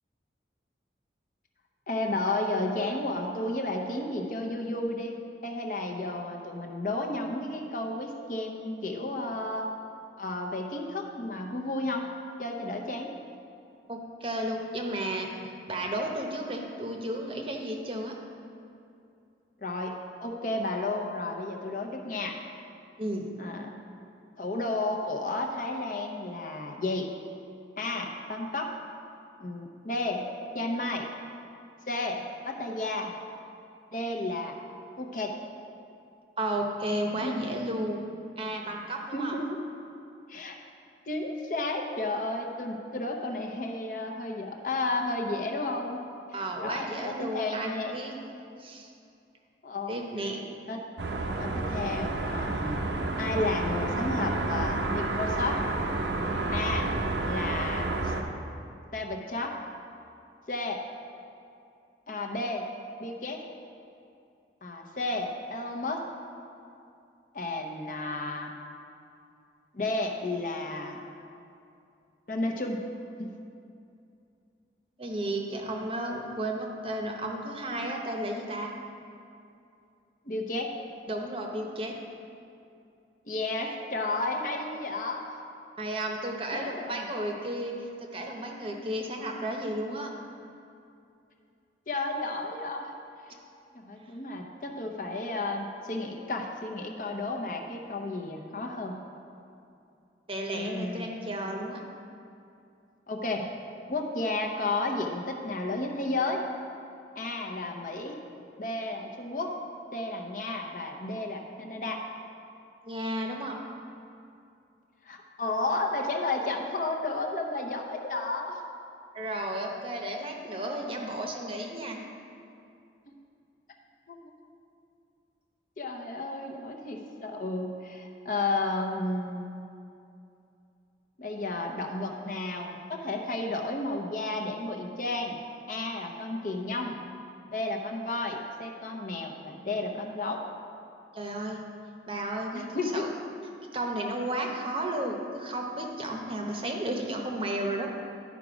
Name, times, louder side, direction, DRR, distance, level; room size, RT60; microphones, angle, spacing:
voice 1, 1.9-5.1 5.4-9.7 10.2-12.1 12.4-13.1 19.6-19.9 20.2-22.4 23.4-23.7 24.4-27.1 27.8-28.7 29.4-30.3 30.5-31.0 31.9-33.1 33.9-34.5 35.0-35.4 37.2-37.6 39.1-39.6 40.3-40.6 41.1-46.0 46.6-47.9 49.6-50.3 50.7-50.8 51.4-55.6 56.5-56.9 57.2-58.1 58.9-59.5 60.5-60.8 62.1-62.7 63.0-63.4 64.6-66.0 67.3-68.5 69.7-71.0 72.3-72.8 73.2-73.3 80.2-80.7 83.3-85.4 86.5-87.1 91.9-92.9 93.3-93.4 93.7-99.0 100.5-101.1 103.1-103.5 103.9-106.4 107.1-108.2 108.6-109.5 109.9-112.0 115.0-118.6 120.0-120.2 123.1-123.2 124.1-124.4 125.8-129.5 131.2-135.4 135.7-137.0 137.5-140.4 142.5-143.0, left 2 dB, 50° left, 2 dB, 0.8 m, -32 dB
voice 2, 13.9-15.4 15.7-18.1 23.0-23.3 36.4-38.0 38.4-39.4 46.3-48.1 48.6-48.9 49.9-50.4 75.0-78.7 81.1-81.9 85.8-87.7 88.1-90.1 100.3-101.8 112.9-113.6 119.1-122.0 141.1-141.6 142.1-142.6 142.9-143.1 143.7-147.9, right 1 dB, 30° right, 2 dB, 0.8 m, -33 dB
sound 1, 51.0-58.2, right 2 dB, 85° right, 0.7 m, -30 dB
11.0 x 4.8 x 5.1 m, 2.5 s
head